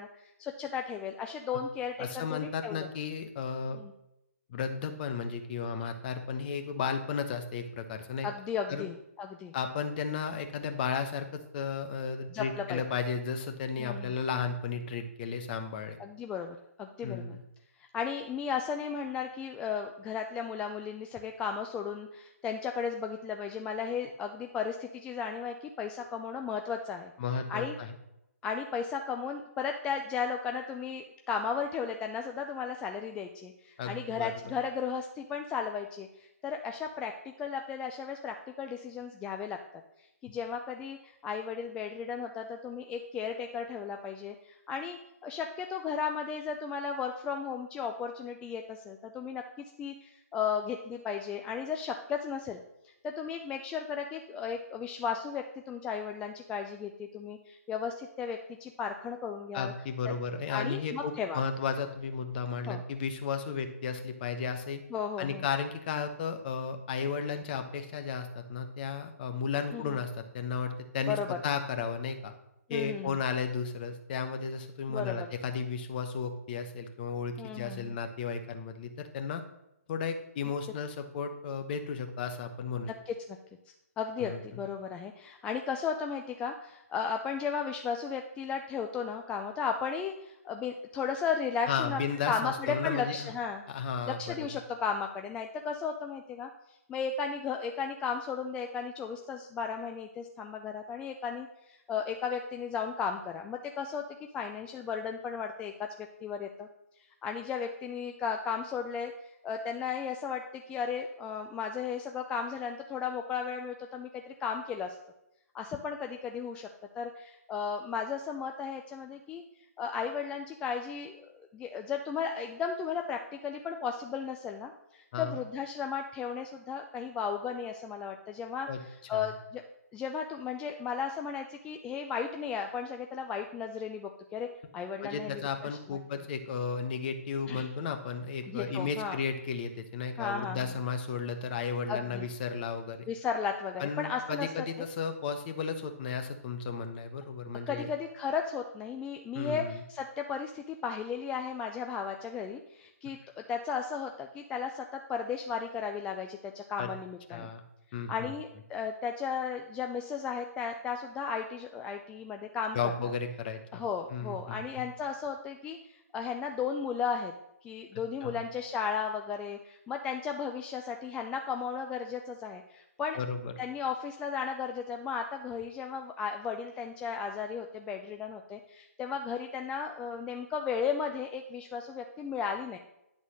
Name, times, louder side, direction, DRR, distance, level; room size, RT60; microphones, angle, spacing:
voice 1, 0.0-2.9 3.7-3.9 8.2-9.5 12.3-12.8 13.8-14.1 16.0-17.4 17.9-27.1 27.5-27.8 28.4-39.6 40.2-52.6 52.8-59.7 60.1-60.2 60.5-61.4 62.7-62.8 64.9-65.4 69.7-70.0 71.1-71.4 72.7-73.2 74.9-75.3 77.4-78.0 83.1-83.2 84.0-92.0 92.3-93.6 94.1-96.5 96.9-104.0 104.3-105.9 106.2-106.7 107.2-109.1 109.4-115.0 115.5-116.7 116.9-119.4 119.8-121.1 121.4-129.6 129.9-134.5 134.7-135.4 135.9-136.0 137.5-137.7 138.5-139.2 140.2-140.7 141.9-142.2 143.1-144.5 144.8-144.9 147.7-157.5 158.1-162.8 163.7-167.3 167.6-173.2 173.6-182.8, left 6 dB, 10° left, 4 dB, 0.4 m, -35 dB
voice 2, 2.0-3.8 4.5-8.3 8.7-8.9 9.5-16.0 17.0-17.4 27.2-27.9 33.8-34.3 59.5-64.8 65.2-71.2 71.4-72.3 72.7-79.4 79.9-82.9 84.2-84.6 91.7-93.3 93.7-94.5 125.1-125.4 128.7-128.8 129.1-129.3 135.0-143.1 143.8-147.9 149.3-149.8 156.8-156.9 157.3-157.6 157.9-158.3 162.7-163.8 164.1-164.8 168.2-168.4 173.1-173.5, left 6 dB, 35° left, 6 dB, 1.0 m, -34 dB
10.0 x 4.0 x 6.3 m, 0.85 s
hypercardioid pair, 145°, 8 cm